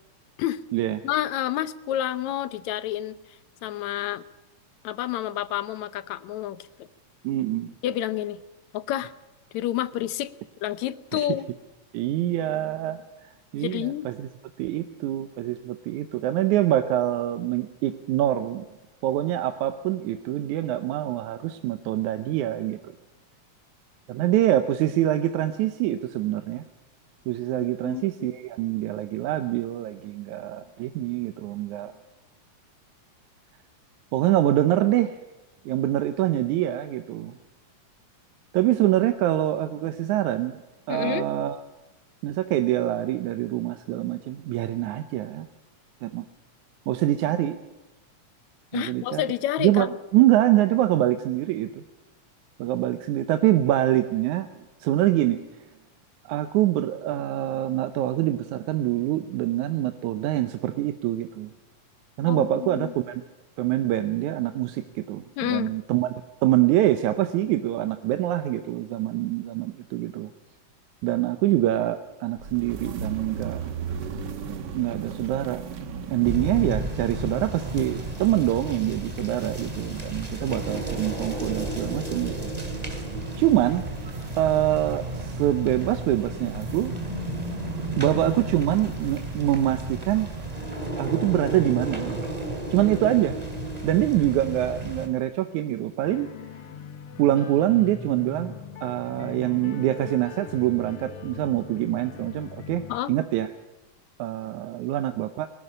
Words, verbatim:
Iya. Ma, eh, Mas pulang lo dicariin sama apa mama papamu sama kakakmu gitu. Mm. Dia bilang gini, Ogah di rumah berisik, bilang gitu. Iya, iya Jadi pasti seperti itu, pasti seperti itu. Karena dia bakal mengignore, pokoknya apapun itu dia nggak mau harus metode dia gitu. Karena dia ya posisi lagi transisi itu sebenarnya, posisi lagi transisi yang dia lagi labil, lagi nggak ini gitu, nggak, pokoknya nggak mau denger deh. Yang benar itu hanya dia gitu. Tapi sebenarnya kalau aku kasih saran, mm-mm. eh misal kayak dia lari dari rumah segala macam, biarin aja, Retno. Nggak usah dicari, nggak usah Nggak usah dicari. dicari Dia Kak. bak- enggak, enggak dia bakal balik sendiri itu, bakal balik sendiri. Tapi baliknya sebenarnya gini, aku ber, eh, nggak tahu aku dibesarkan dulu dengan metode yang seperti itu gitu. Karena bapakku ada Oh. pemain pemain band, dia anak musik gitu. Mm-mm. Dan teman teman dia ya siapa sih gitu, anak band lah gitu zaman zaman itu gitu. Dan aku juga anak sendiri dan nggak nggak ada saudara. Endingnya ya cari saudara pasti temen dong yang jadi saudara gitu. Dan kita bakal sering kumpul dan segala macam gitu. Cuman eh, sebebas-bebasnya aku, bapak aku cuman me- memastikan aku tuh berada di mana. Cuman itu aja. Dan dia juga nggak nggak ngerecokin gitu. Paling pulang-pulang dia cuma bilang eh, yang dia kasih nasihat sebelum berangkat, misal mau pergi main segala macam, oke, Oh, ingat ya, eh, lu anak bapak,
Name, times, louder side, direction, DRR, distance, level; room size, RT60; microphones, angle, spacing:
voice 1, 1.0-4.2 4.8-6.7 7.8-8.4 8.7-9.1 9.5-10.3 10.6-11.5 13.6-14.1 27.5-28.3 40.9-41.3 48.7-49.9 62.3-62.9 65.4-65.7 102.9-103.1, left 12 dB, 75° left, 15 dB, 2.1 m, -29 dB
voice 2, 7.2-7.7 11.1-11.3 11.9-14.3 14.6-18.7 19.0-22.8 24.1-26.6 27.3-31.9 34.1-35.2 35.7-37.4 38.5-40.6 40.9-41.6 42.2-45.5 46.0-46.3 46.9-47.6 48.7-49.2 49.6-51.8 52.6-54.5 54.8-55.4 56.3-61.5 62.2-63.2 63.6-66.1 66.4-70.3 71.0-73.6 74.8-75.6 76.1-82.5 83.4-83.9 84.4-86.9 88.0-90.3 91.0-92.2 92.7-93.4 93.8-96.3 97.2-98.5 98.8-103.5 104.2-105.5, right 13 dB, 85° right, 9 dB, 2.2 m, -25 dB
sound 1, 72.4-90.9, right 5 dB, 60° right, 1.2 m, -39 dB
sound 2, 76.2-95.1, right 1 dB, 15° right, 2.7 m, -33 dB
sound 3, 96.0-103.0, left 7 dB, 60° left, 1.9 m, -41 dB
22.5 x 12.5 x 9.9 m, 1.1 s
omnidirectional pair, 3.3 m